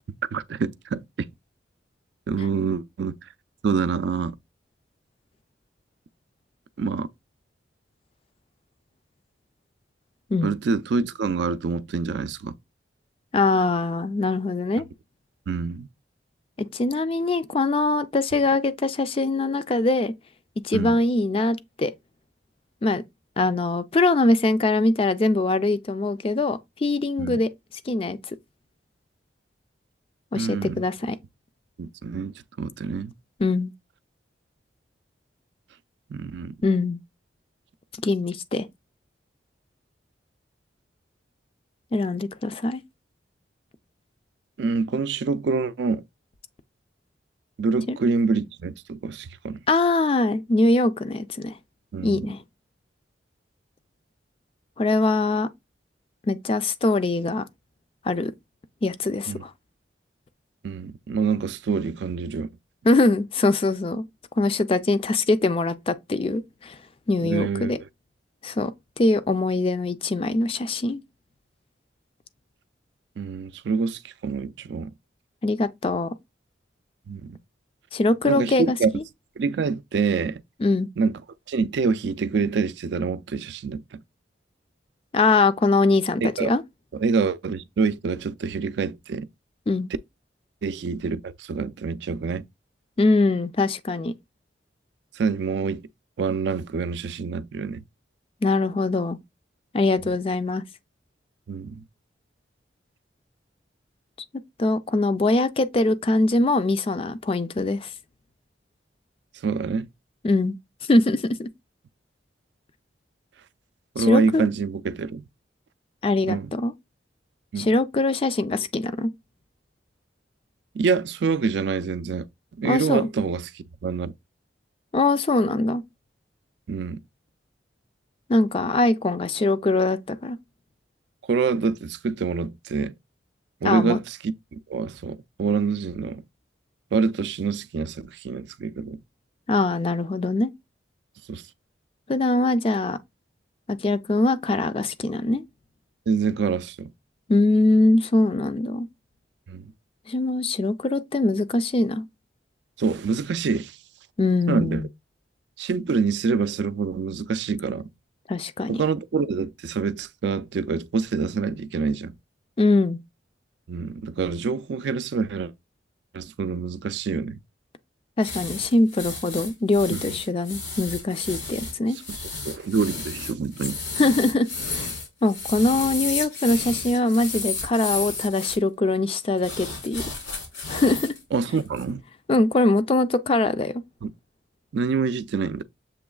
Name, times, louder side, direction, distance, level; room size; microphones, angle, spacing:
voice 1, 0.3-1.3 2.3-3.2 3.6-4.4 6.8-7.1 10.4-12.5 15.5-15.9 20.7-20.9 27.2-27.4 30.3-30.8 31.8-33.1 36.1-36.5 44.6-46.0 47.6-49.6 51.9-52.3 59.3-59.4 60.6-62.5 67.2-67.7 73.2-74.9 77.1-77.4 78.2-78.9 79.4-80.4 81.0-81.2 81.5-83.8 86.2-86.5 86.9-89.3 90.6-92.5 95.2-95.8 96.2-97.8 101.5-101.8 109.4-109.9 114.0-115.2 116.2-116.5 117.5-117.7 120.7-122.3 122.6-124.1 126.7-127.0 131.3-132.9 133.6-136.2 136.9-139.0 141.3-141.4 146.1-146.9 149.5-149.7 152.8-153.8 154.5-154.8 155.6-157.9 158.7-162.1 163.7-165.5 166.1-167.4 169.9-170.1 172.4-173.8 181.3-182.0 184.0-184.1 184.7-185.6, right 5 dB, 70° right, 0.4 m, -26 dB
voice 2, 13.3-14.8 16.6-20.1 20.6-21.9 22.8-23.0 23.4-27.5 27.9-28.2 30.3-31.2 33.4-33.7 36.6-37.0 38.0-38.7 41.9-42.8 47.9-48.0 49.7-51.6 52.0-52.4 54.8-55.5 56.2-57.4 58.0-58.3 58.8-59.5 62.8-64.0 64.4-66.8 67.1-67.8 68.4-68.7 69.0-71.0 75.4-76.1 77.9-79.0 80.6-80.9 85.1-86.6 89.7-89.9 93.0-94.1 98.4-99.2 99.7-100.6 104.6-107.9 110.2-110.6 110.9-111.5 114.0-114.5 116.0-116.7 117.6-119.1 122.6-123.1 124.9-125.8 128.3-130.4 133.6-134.0 139.5-140.5 142.1-143.0 143.7-145.4 147.3-148.9 150.1-152.0 154.2-154.9 158.3-158.8 162.6-163.0 168.2-172.0 174.0-174.9 175.2-180.0 180.7-181.1 182.3-183.7, left 2 dB, 30° left, 0.3 m, -22 dB
sound 1, 168.2-178.6 179.4-181.2 181.6-181.8, left 4 dB, 85° left, 2.6 m, -32 dB
7.0 x 3.0 x 2.3 m
head